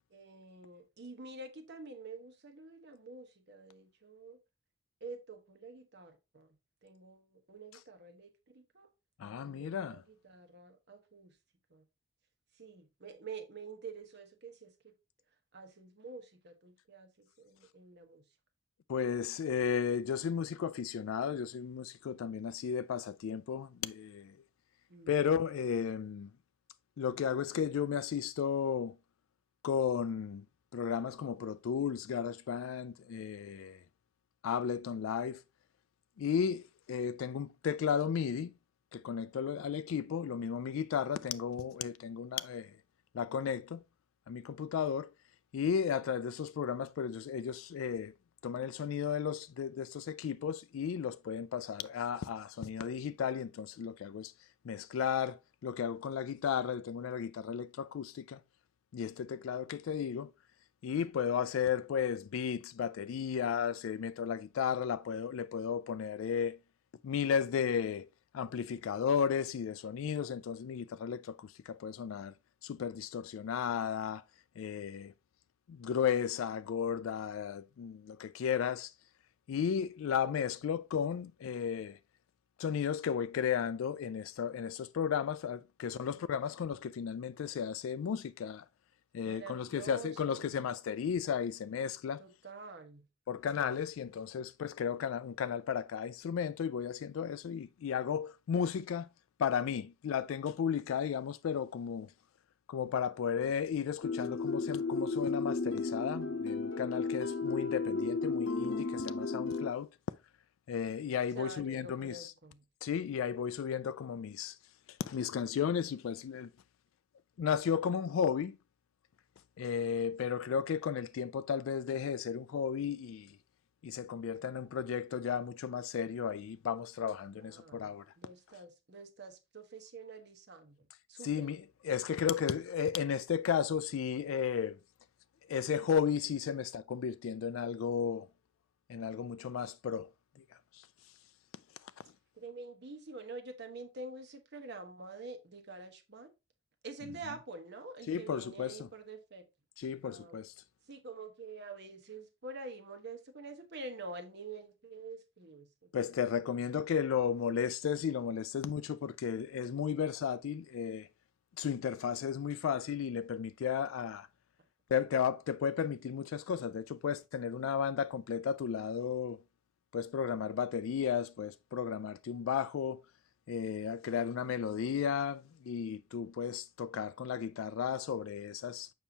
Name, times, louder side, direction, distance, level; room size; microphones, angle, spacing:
voice 1, 0.1-4.4 5.0-8.9 9.2-11.4 11.7-11.8 12.6-14.9 15.5-18.3 24.9-25.3 85.9-86.4 89.2-90.7 92.2-93.1 111.3-112.7 127.3-131.5 142.4-146.3 146.8-149.5 150.0-150.4 150.9-156.6, right 3 dB, 60° right, 1.2 m, -48 dB
voice 2, 9.2-10.0 18.9-24.4 25.1-26.3 27.0-29.0 29.6-30.5 30.7-33.8 34.4-35.4 36.2-38.5 38.9-42.8 43.1-43.8 44.3-45.1 45.5-48.1 48.4-54.3 54.6-58.4 58.9-60.3 60.8-66.6 67.0-68.1 68.3-72.3 72.6-74.2 74.6-75.1 75.7-78.9 79.5-82.0 82.6-88.7 89.1-92.2 93.3-99.1 99.4-102.1 102.7-109.9 110.7-112.3 112.8-114.6 114.9-116.5 117.4-118.6 119.6-123.4 123.8-128.0 131.2-134.8 135.5-138.3 138.9-140.1 140.4-140.5 140.7-140.9 148.1-148.9 149.8-150.5 155.9-161.1 161.6-164.3 164.9-169.4 169.9-173.0 173.5-178.9, left 7 dB, 90° left, 0.3 m, -34 dB
sound 1, 104.0-109.7, left 4 dB, 65° left, 0.7 m, -34 dB
7.2 x 5.5 x 2.8 m
head